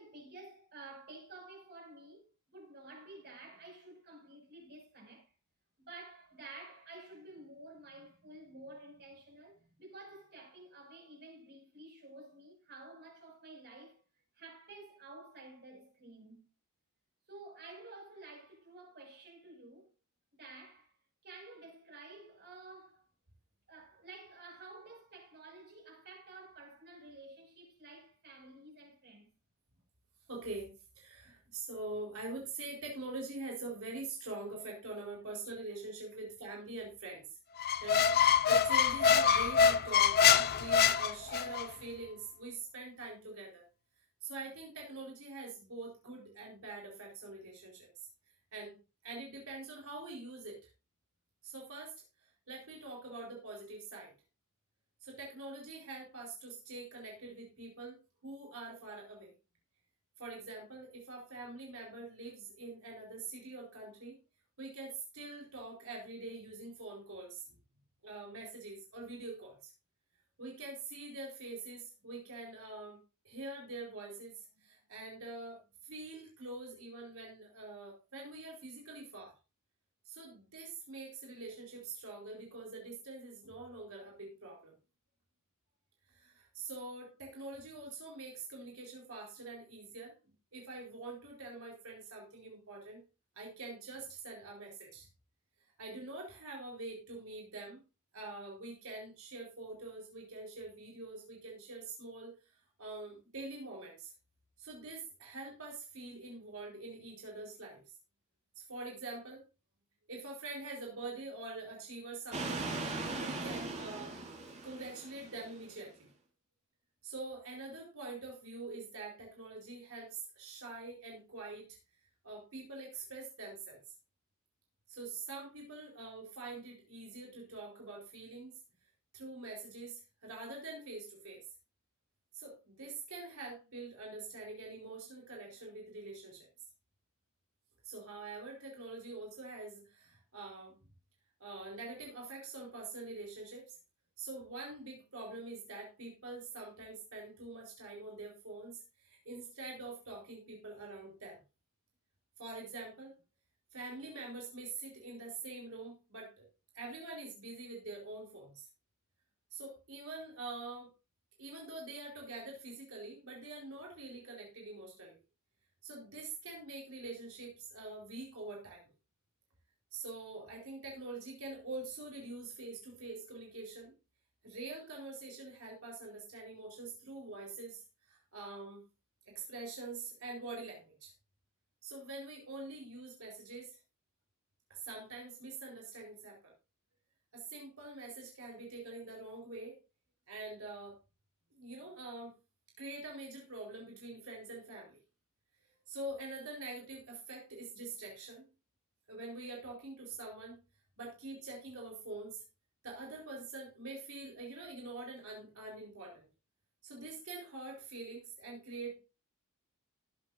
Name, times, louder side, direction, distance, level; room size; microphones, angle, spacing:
voice 1, 0.0-5.3 5.8-14.0 14.4-16.4 17.3-19.9 20.3-21.0 21.2-23.1 23.7-29.3, right 2 dB, 50° right, 6.4 m, -52 dB
voice 2, 30.3-37.4 37.8-43.6 44.2-48.1 48.5-48.8 49.0-50.7 51.4-54.1 55.0-59.3 60.2-64.2 64.6-67.5 68.0-69.7 70.4-73.0 73.2-79.3 80.0-84.7 86.1-90.2 90.5-93.0 93.3-95.1 95.8-97.8 98.1-104.1 104.6-107.9 108.6-109.4 110.1-114.2 114.6-116.1 117.0-121.8 122.2-123.8 124.9-128.6 129.1-131.5 132.3-136.5 137.8-140.7 141.4-143.8 144.2-151.4 152.4-153.1 153.7-156.5 156.7-158.7 159.5-160.9 161.4-165.2 165.8-168.9 169.9-173.9 174.4-178.8 179.3-181.1 181.8-183.8 184.7-186.5 187.3-189.8 190.3-191.0 191.6-192.3 192.8-195.0 195.9-198.4 199.1-200.6 201.0-202.4 202.8-206.3 206.8-209.0, right 3 dB, 65° right, 4.4 m, -45 dB
Squeak, 37.6-41.7, left 7 dB, 45° left, 0.6 m, -25 dB
sound 1, 112.3-115.7, right 2 dB, 30° right, 4.2 m, -39 dB
19.5 x 8.3 x 2.6 m
head